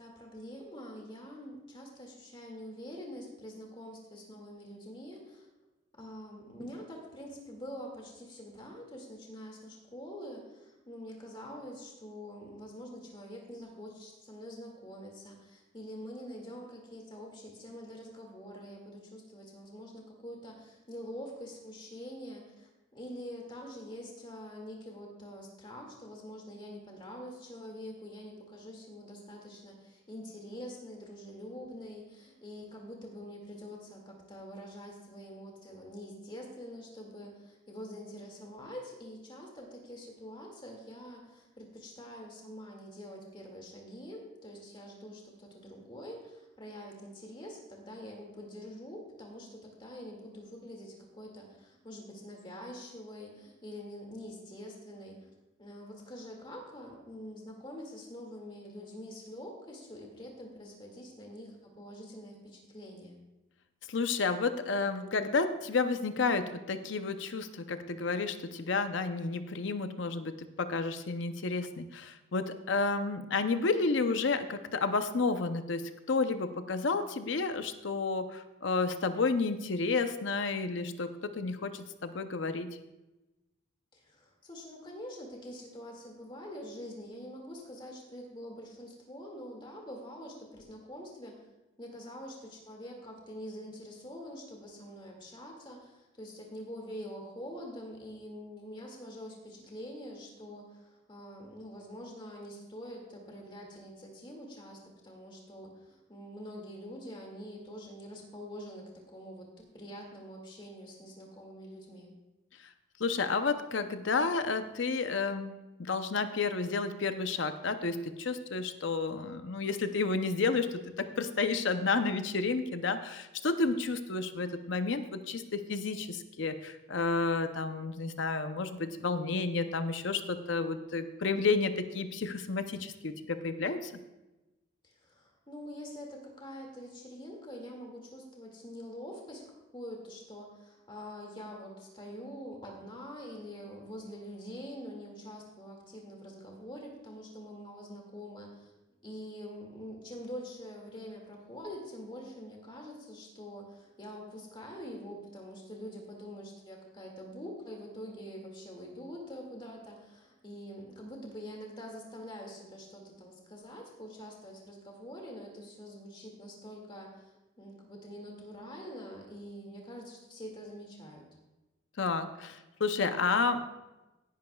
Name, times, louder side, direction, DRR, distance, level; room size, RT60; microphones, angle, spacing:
voice 1, 0.0-5.5 6.0-55.3 55.6-63.2 83.9-91.4 91.8-112.1 134.8-139.4 139.7-148.7 149.0-171.2, equal, 25° left, 0 dB, 2.1 m, -45 dB
voice 2, 63.9-75.8 76.1-82.7 113.0-115.6 115.9-133.9 172.0-173.7, left 4 dB, 70° left, 9 dB, 0.6 m, -31 dB
16.5 x 10.5 x 2.3 m, 1.0 s
head